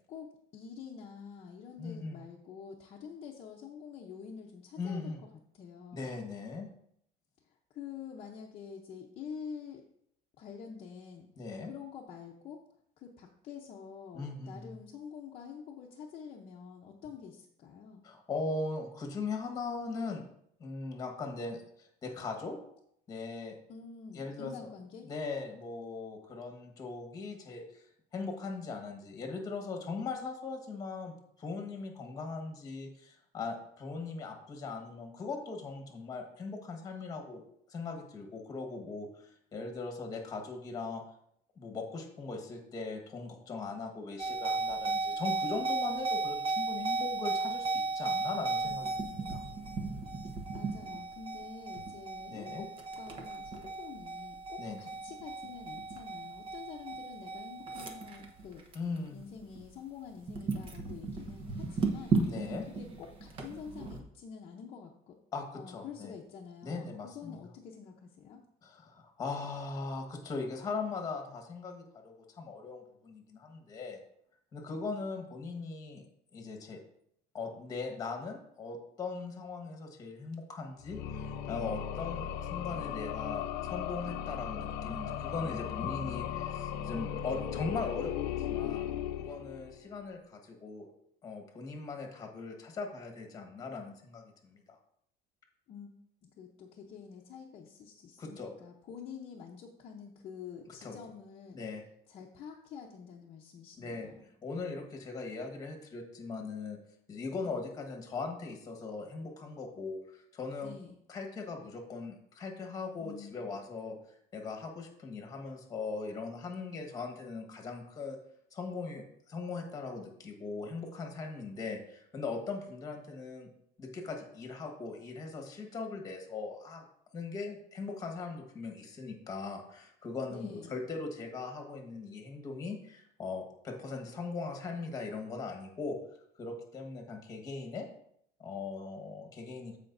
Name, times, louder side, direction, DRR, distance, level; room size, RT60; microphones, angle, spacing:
voice 1, 0.1-5.1 5.5-6.1 7.7-9.8 10.4-11.3 11.7-12.6 13.0-18.0 23.7-25.1 48.6-48.8 50.2-52.7 53.0-58.6 59.1-62.2 62.6-65.1 65.5-68.4 74.7-74.8 95.7-95.9 96.2-101.6 102.1-104.3 107.4-107.6 110.6-110.9 113.0-113.6 130.3-130.8, left 7 dB, 40° left, -1 dB, 0.8 m, -47 dB
voice 2, 1.8-2.2 4.8-5.2 5.9-6.7 11.4-11.7 14.1-14.7 18.0-20.2 20.6-22.6 23.1-23.6 24.1-24.7 25.1-27.8 28.1-37.4 37.7-41.0 41.6-49.4 52.3-52.7 54.6-54.8 58.7-59.2 62.2-62.7 65.3-66.1 66.6-67.4 68.6-74.0 74.5-76.0 76.3-76.8 77.3-88.1 88.4-88.9 89.2-90.9 91.2-94.8 98.2-98.5 100.8-101.0 101.5-101.8 103.8-104.1 104.4-106.8 107.1-110.7 111.1-114.0 114.3-118.2 118.5-123.5 123.8-126.8 127.1-136.0 136.4-137.9 138.4-139.8, left 4 dB, 20° left, 3 dB, 1.4 m, -40 dB
sound 1, 44.2-59.0 59.3-59.6 60.2-64.0, right 3 dB, 30° right, 1.0 m, -35 dB
sound 2, 80.8-89.9, left 10 dB, 80° left, 0.7 m, -37 dB
15.0 x 5.1 x 2.6 m, 0.71 s
cardioid pair, 180°, 17 cm